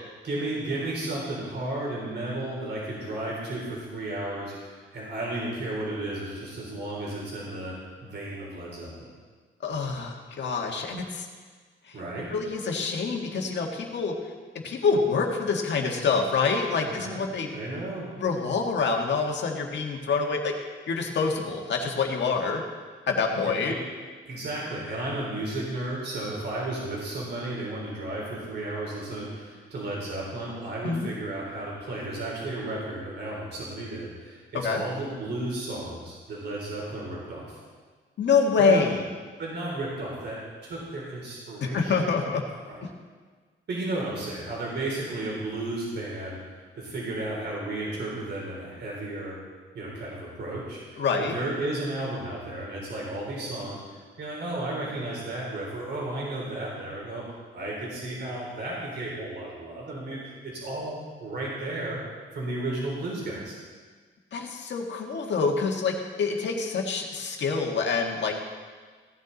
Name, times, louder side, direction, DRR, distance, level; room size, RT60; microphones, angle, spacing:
voice 1, 0.2-7.7 8.0-9.1 11.9-12.3 16.9-17.2 17.5-18.1 23.4-23.8 24.2-37.6 38.6-38.8 39.4-42.0 42.7-42.8 43.7-46.4 46.8-49.4 49.7-57.3 57.5-60.2 60.4-62.0 62.3-63.6, right 2 dB, 55° right, -4 dB, 3.8 m, -33 dB
voice 2, 9.6-11.2 11.9-12.0 12.3-14.1 14.6-17.5 18.2-20.5 20.9-22.6 23.1-23.7 30.8-31.1 34.5-34.8 38.2-39.1 41.6-42.4 51.0-51.3 64.3-65.9 66.2-68.3, left 4 dB, 60° left, 1 dB, 1.8 m, -26 dB
16.5 x 10.0 x 4.1 m, 1.5 s
cardioid pair, 135°, 21 cm